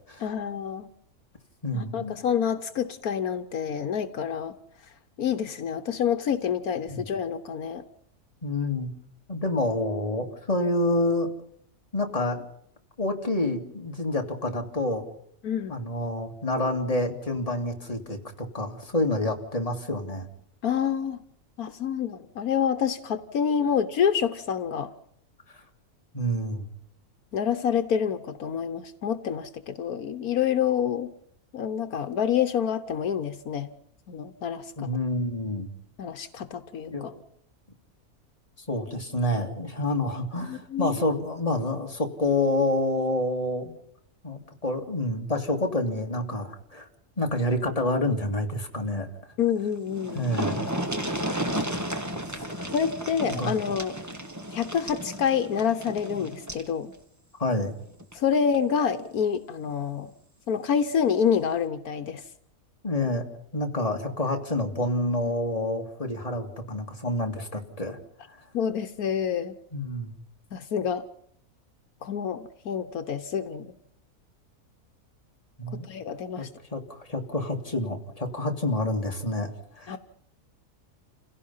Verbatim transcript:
あーあ、なんうん。かそんなつく機会なんてないから、いいですね。私もついてみたいです、除夜の鐘。うん。でも、そういう、なんか、大きい神社とかだと、あうん。の、並んで順番についていくとか、そういうのやってますよね。ああ、あ、そうなの。あれは私勝手にもう住職さんがうん。鳴らされてるのかと思いまし、思ってましたけど、い、いろいろ、なんかバリエーションがあってもいいんですね。その鳴らすう方、ん。鳴らし方というか。そうですね。あの、まあ、そ、まあ、そこのところ、うん、場所ごとになんか、なんかやり方があるんじゃないですかね。うんうんうん。ええそれって、あが、の、ひゃくはちかい鳴らされるんですけど、はい。それがい、あの、その回数に意味があるみたいです。ええなんかひゃくはちの煩悩を振り払うとかなんかそんなんでしたっけ？そうです。うん。さすが。このヒントですぐに答えが出ました。ひゃく、ひゃく、ひゃくはちの、ひゃくはちもあるんですね。あ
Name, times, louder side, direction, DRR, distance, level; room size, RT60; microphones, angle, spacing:
voice 1, 0.2-0.9 1.7-4.5 5.2-7.8 15.4-15.8 20.6-21.2 21.6-24.9 27.3-31.1 31.5-33.7 34.1-34.9 36.0-37.1 40.5-40.9 49.4-50.3 52.7-54.0 54.5-56.9 58.1-60.1 60.5-62.2 68.5-69.6 70.5-71.0 72.0-73.7 75.7-76.5 79.9-80.0, left 8 dB, 75° left, 9 dB, 1.5 m, -27 dB
voice 2, 1.6-2.2 6.9-7.0 8.4-8.9 9.3-11.3 11.9-12.4 13.0-15.0 15.7-20.3 26.1-26.7 34.8-35.7 36.9-37.1 38.7-43.7 44.2-46.9 47.2-49.1 50.1-50.7 52.3-52.6 53.4-53.5 57.4-57.7 62.8-63.2 63.5-68.0 69.7-70.2 75.6-75.9 76.4-76.5 76.7-80.0, left 1 dB, 25° left, 3 dB, 2.5 m, -28 dB
sound 1, 49.6-49.7 49.9-56.7 58.0-58.1 58.5-58.6, right 1 dB, 10° right, 1.5 m, -33 dB
28.5 x 17.0 x 5.6 m, 0.70 s
omnidirectional pair, 1.6 m